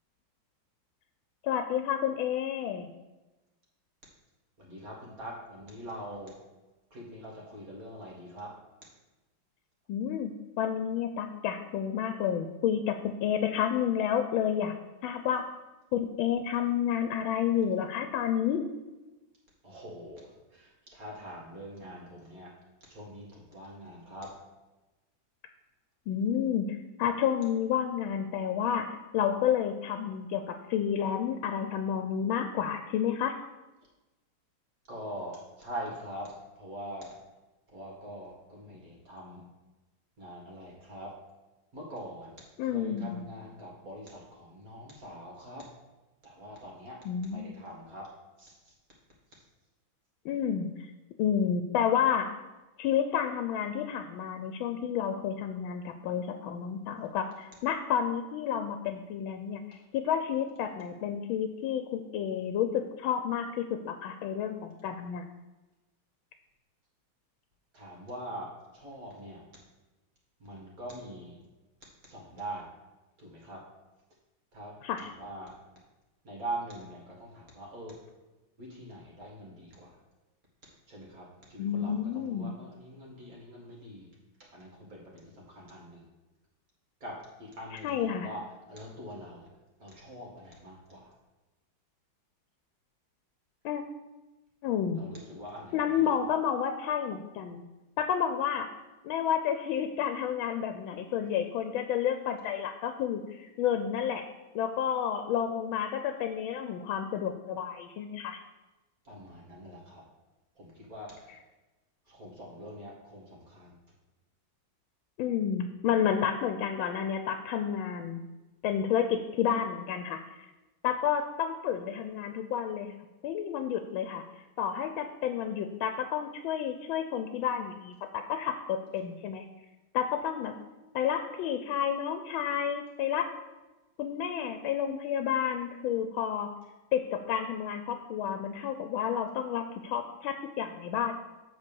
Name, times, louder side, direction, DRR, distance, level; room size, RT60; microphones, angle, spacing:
voice 1, 1.4-2.9 9.9-10.3 10.6-13.0 13.2-14.7 15.0-15.4 15.9-18.7 26.1-28.9 29.1-33.4 42.6-43.2 47.0-47.6 50.2-50.7 51.2-52.3 52.8-65.3 74.8-75.1 81.6-82.5 87.8-88.3 93.6-93.8 94.6-95.0 95.7-97.6 98.0-98.7 99.0-104.2 104.5-108.4 115.2-118.2 118.6-120.5 120.8-122.9 123.2-124.2 124.6-129.4 129.9-130.5 130.9-133.3 134.0-136.5 136.9-141.1, left 9 dB, 85° left, 7 dB, 1.4 m, -30 dB
voice 2, 4.6-6.3 6.9-8.5 19.6-22.5 22.9-24.3 34.9-37.1 37.7-39.4 40.2-41.2 41.7-45.7 46.2-47.0 47.3-48.1 48.4-48.7 49.3-49.4 67.7-69.4 70.4-71.4 72.0-72.7 73.2-73.6 74.5-75.5 76.2-78.0 78.6-80.0 80.9-84.1 84.4-86.1 87.0-89.5 89.8-91.1 94.9-96.1 109.0-110.0 110.6-111.4 112.1-113.8, right 1 dB, 45° right, -3 dB, 2.4 m, -43 dB
8.1 x 4.0 x 6.9 m, 1.1 s
omnidirectional pair, 2.2 m